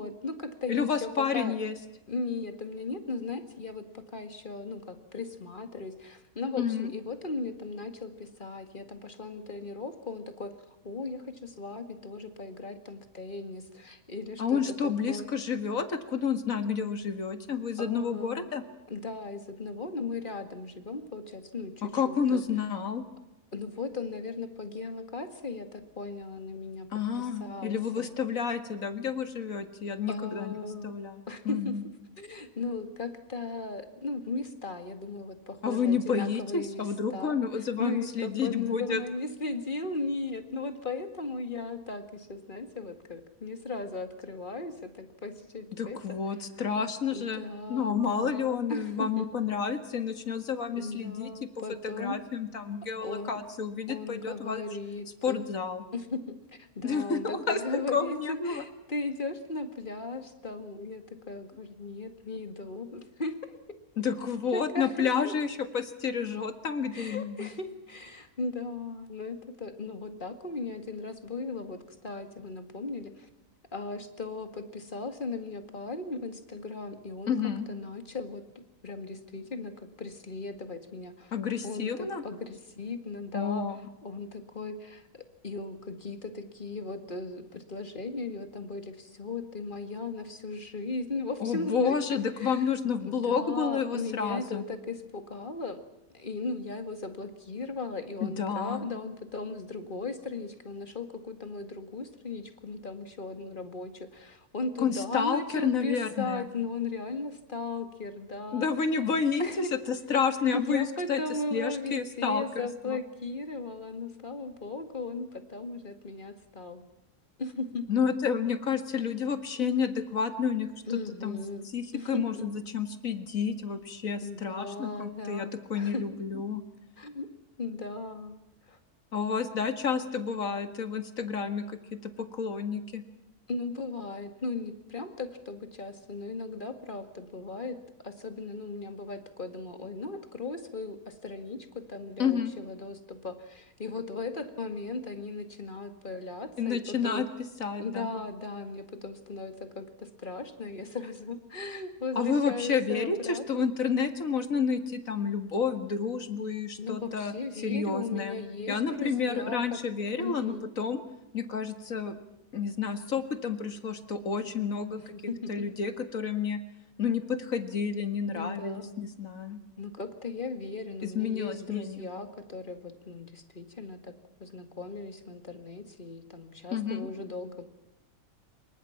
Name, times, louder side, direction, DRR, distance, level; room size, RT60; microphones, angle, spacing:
voice 1, 0.0-1.5 2.1-10.5 10.8-15.3 17.8-18.5 18.9-21.7 22.0-22.4 23.5-26.9 27.1-28.1 30.1-30.9 31.3-31.8 32.2-37.4 37.8-46.2 47.1-49.3 50.7-52.2 53.0-53.4 53.9-55.5 55.9-63.6 64.5-65.3 66.9-73.3 73.7-77.4 77.7-81.3 81.6-83.7 84.0-92.7 93.0-95.8 96.1-108.7 109.4-109.7 110.5-116.8 117.4-117.9 120.9-122.5 124.2-126.0 127.0-127.3 127.6-128.4 128.7-128.8 133.5-137.8 138.0-147.3 147.8-153.7 156.8-159.8 160.2-160.7 165.1-165.6 168.3-169.0 169.8-174.1 174.4-177.6, left 3 dB, 35° left, 7 dB, 2.2 m, -37 dB
voice 2, 0.7-1.7 6.6-6.9 14.4-18.6 21.8-23.0 26.9-31.8 35.6-39.0 45.8-47.4 47.7-51.3 51.8-54.6 55.2-55.8 56.8-58.6 64.0-67.5 77.3-77.7 81.3-82.2 83.3-83.8 91.4-94.6 98.2-98.9 104.8-106.5 108.5-111.2 111.5-112.4 112.9-113.0 117.9-120.7 121.2-121.4 121.7-126.6 129.1-133.0 142.2-142.5 146.6-147.3 147.6-148.1 152.2-157.3 157.6-158.4 158.7-161.0 161.3-162.2 162.5-165.1 165.5-166.6 167.0-169.6 171.0-172.1 176.7-177.1, left 6 dB, 65° left, 8 dB, 2.2 m, -30 dB
27.0 x 23.5 x 5.9 m, 0.96 s
omnidirectional pair, 1.6 m